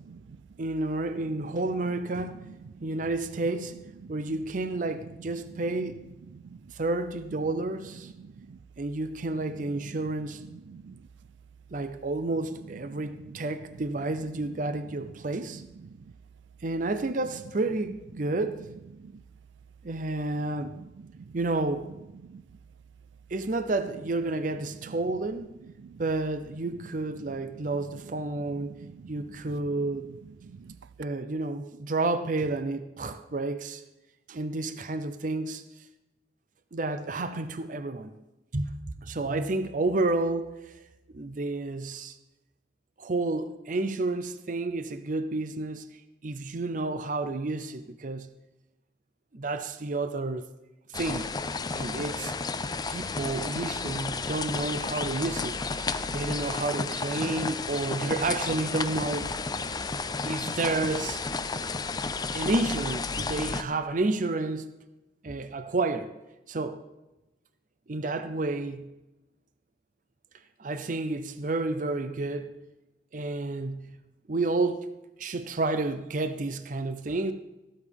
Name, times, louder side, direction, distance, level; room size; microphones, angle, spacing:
voice 1, 0.0-0.4 4.0-4.1 6.3-6.6 8.2-8.6 10.5-11.0 12.9-13.0 15.8-16.0 19.0-19.2 21.1-21.4 22.2-22.4 25.8-26.0 29.0-29.1 30.4-30.8, right 5 dB, 85° right, 0.4 m, -48 dB
voice 2, 0.6-2.5 2.8-3.8 4.1-6.0 6.7-8.1 8.8-10.4 11.7-15.6 16.6-18.7 19.8-20.8 21.3-22.0 23.3-25.5 26.0-28.8 29.1-30.1 31.0-33.8 34.3-35.8 36.7-38.1 38.5-40.9 41.1-42.2 43.0-45.9 46.2-48.3 49.3-50.5 51.0-51.3 51.8-52.3 52.9-55.6 56.1-59.3 60.2-61.2 62.3-64.7 65.2-66.1 66.5-66.8 67.9-68.9 70.6-72.5 73.1-74.0 74.3-74.9 75.2-77.3, right 2 dB, 45° right, 0.6 m, -30 dB
sound 1, 50.9-63.6, left 4 dB, 20° left, 0.5 m, -32 dB
14.5 x 13.0 x 3.5 m
head